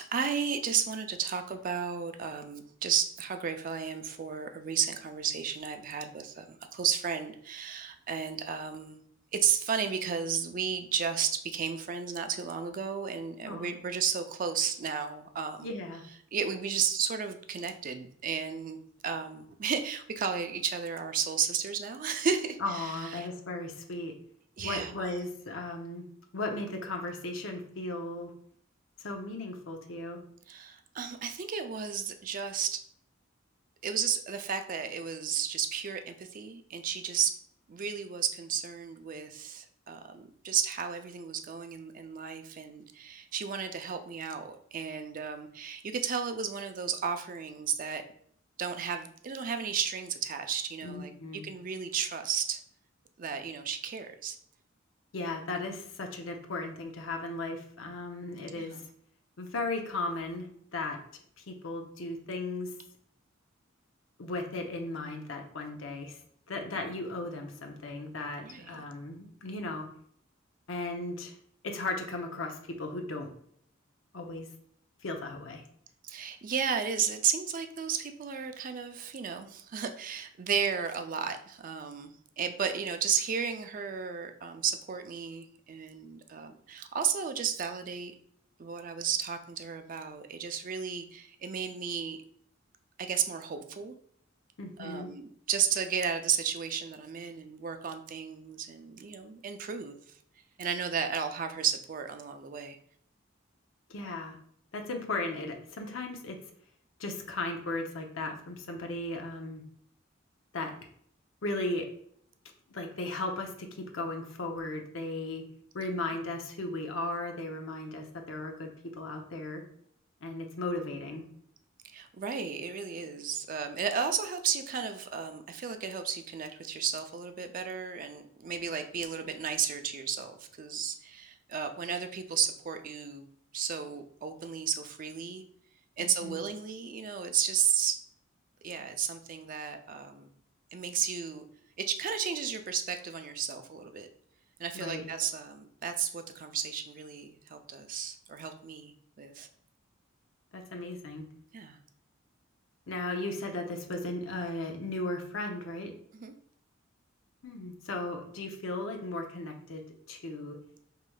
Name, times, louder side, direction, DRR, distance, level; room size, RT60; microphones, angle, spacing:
voice 1, 0.0-9.0 9.3-15.7 16.3-23.3 24.6-25.1 30.5-32.8 33.8-37.3 37.7-48.0 48.6-52.6 53.2-54.4 58.5-58.9 68.4-68.8 76.0-88.1 88.6-92.2 93.0-94.0 94.8-100.0 100.6-102.8 121.8-133.3 133.5-135.4 136.0-138.0 138.6-140.3 140.7-141.4 141.8-144.1 144.6-149.5 151.5-151.8 156.1-156.3, right 7 dB, 45° right, 7 dB, 0.4 m, -33 dB
voice 2, 15.6-16.0 22.6-24.1 24.6-26.0 26.3-28.3 29.0-30.2 50.8-51.5 55.1-58.8 59.4-61.0 61.5-62.7 64.2-66.2 66.5-69.9 70.7-71.3 71.6-73.3 74.1-74.5 75.0-75.6 94.6-95.1 103.9-104.4 104.7-106.4 107.0-109.6 110.5-110.7 111.4-111.9 112.7-115.4 115.7-119.6 120.2-121.3 136.2-136.4 144.7-145.0 150.5-151.3 152.9-155.9 157.4-160.6, left 2 dB, 85° left, 3 dB, 0.7 m, -36 dB
4.8 x 3.1 x 2.3 m, 0.64 s
head